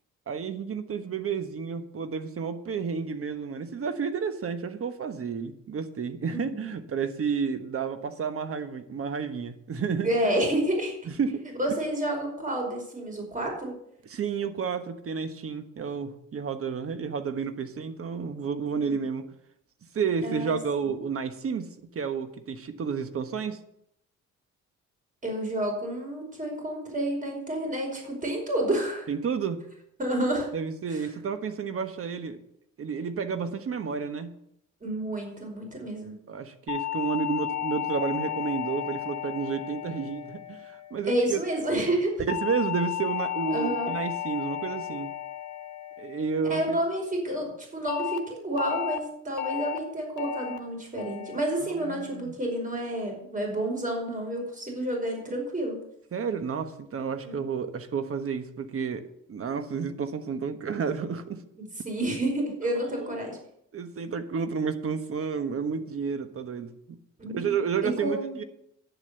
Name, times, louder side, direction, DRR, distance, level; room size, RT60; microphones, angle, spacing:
voice 1, 0.3-10.4 11.2-11.4 14.1-19.2 19.9-23.6 29.1-29.6 30.5-32.4 32.8-34.3 36.3-41.4 42.3-45.1 46.0-46.8 51.8-52.3 56.1-61.4 62.8-63.2 63.7-67.0 67.3-68.4, right 6 dB, 50° right, 9 dB, 1.3 m, -31 dB
voice 2, 6.3-6.6 10.0-10.9 11.6-13.7 20.2-20.6 25.2-29.1 30.0-30.5 30.9-31.1 34.8-36.2 41.0-42.2 43.5-43.9 46.5-55.8 57.2-57.4 61.6-63.4 67.2-68.4, right 1 dB, 25° right, 1 dB, 5.1 m, -30 dB
sound 1, 36.7-41.1 42.3-46.7 47.9-48.2 48.6-49.0 49.4-49.8 50.2-50.6 51.0-51.4 51.8-52.2, left 12 dB, 70° left, 1.4 m, -33 dB
10.5 x 7.7 x 6.8 m, 0.76 s
cardioid pair, 90°, 30 cm